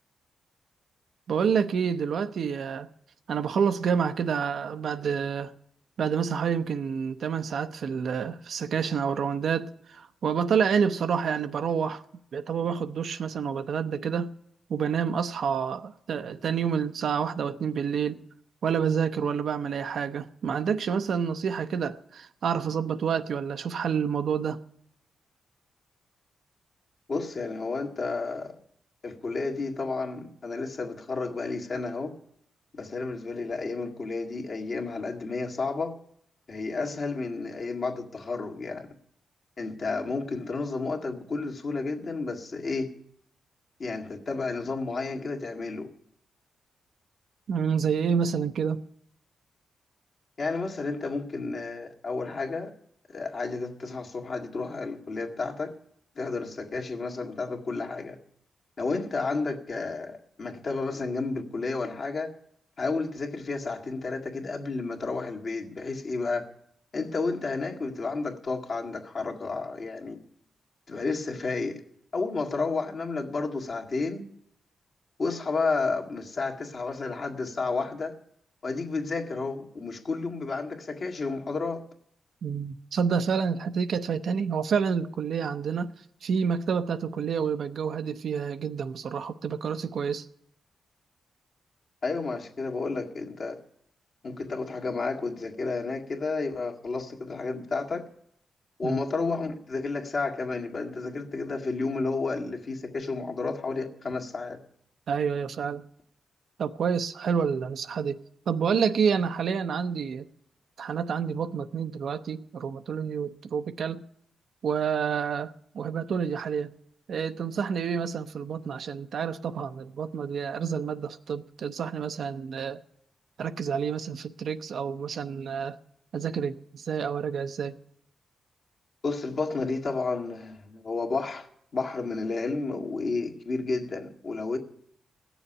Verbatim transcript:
بقول لك ايه دلوقتي، آه، انا بخلص جامعة كده بعد بعد مثلا حوالي يمكن ثماني ساعات في ال- في السكاشن او الراوندات. وببقى طالع عيني بصراحة، يعني بروح طبعا باخد دش مثلا وبتغدى كده وبنام اصحى تا- تاني يوم الساعة واحدة واتنين بالليل، ولا بذاكر ولا بعمل اي حاجة. ما عندكش مثلا نصيحة كده اعرف اظبط وقتي ولا اشوف حل الموضوع ده؟ بص يعني هو انت الكلية دي طبعا انا لسه بتخرج بقالي سنة اهو. بس انا بالنسبة لي لا، ايام الكلية دي ايام على قد ما هي صعبة هي اسهل من ايام بعد التخرج يعني. انت ممكن تنظم وقتك بكل سهولة جدا، بس ايه، يعني تتبع نظام معين كده تعمله. مم، زي ايه مثلا كده؟ يعني مثلا انت ممكن آه، اول حاجة آه، عادي تصحى الصبح، عادي تروح الكلية بتاعتك، تحضر السكاشن مثلا بتاعتك كل حاجة. لو انت عندك آه، مكتبة مثلا جنب الكلية ولا حاجة، حاول تذاكر فيها ساعتين تلاتة كده قبل ما تروح البيت، بحيث ايه بقى، انت وانت هناك بتبقى عندك طاقة، عندك حركة يعني، تبقى لسه فايق. اول ما تروح نام لك برضو ساعتين، واصحى بقى من الساعة تسعة مثلا لحد الساعة واحدة، واديك بتذاكر اهو. ومش كل يوم بيبقى عندك سكاشن ومحاضرات. مم. تصدق فعلا الحته دي كانت فايتاني. هو فعلا الكليه عندنا في مكتبه بتاعت الكليه، ويبقى الجو هادي فيها جدا بصراحه، بتبقى كراسي كويسه. ايوه، ما عشان كده بقول لك انت ممكن تاخد حاجة معاك وتذاكرها هناك كده، يبقى خلصت كده الحاجات بتاعتك. وأما مم. تروح ممكن تذاكر لك ساعة كمان، يبقى أنت ذاكرت كده في اليوم اللي هو اللي فيه سكاشن ومحاضرات حوالي خمس ساعات. ايوه ايوه فعلا. طب كويس، حلوه النصيحه دي. طب بقول لك ايه، انا حاليا عندي امتحانات، عندي بطنه اتنين دلوقتي، روماتولوجي وتروبيكال و... وهيباتولوجي حاليا. إيه تنصحني بيه مثلا في البطن؟ عشان انت عارف طبعا البطنه دي ارزل ماده في الطب. تنصحني مثلا آه، اركز عليه مثلا في التريكس، او مثلا آه، اذاكر ازاي او اراجع ازاي؟ بص، البطنة دي طبعا هو بحر بحر من العلم وإيه كبير جدا. ولو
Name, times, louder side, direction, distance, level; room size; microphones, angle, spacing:
voice 1, 1.3-2.9 3.3-5.5 6.0-12.0 12.3-14.3 14.7-18.2 18.6-24.6 47.5-48.8 82.4-85.9 86.2-90.3 98.8-99.0 105.1-105.8 106.6-110.3 110.8-114.0 114.6-116.7 117.1-122.8 123.4-125.8 126.1-127.8, right 6 dB, 75° right, 0.7 m, -28 dB
voice 2, 27.1-28.5 29.0-32.1 32.7-35.9 36.5-38.9 39.6-42.9 43.8-45.9 50.4-52.7 53.1-55.7 56.2-58.2 58.8-62.3 62.8-66.5 66.9-70.2 70.9-71.8 72.1-74.2 75.2-78.2 78.6-81.8 92.0-93.6 94.2-98.0 98.8-104.6 129.0-131.5 131.7-134.6, left 3 dB, 50° left, 1.9 m, -31 dB
16.5 x 7.1 x 9.9 m
cardioid pair, 90°, 0 cm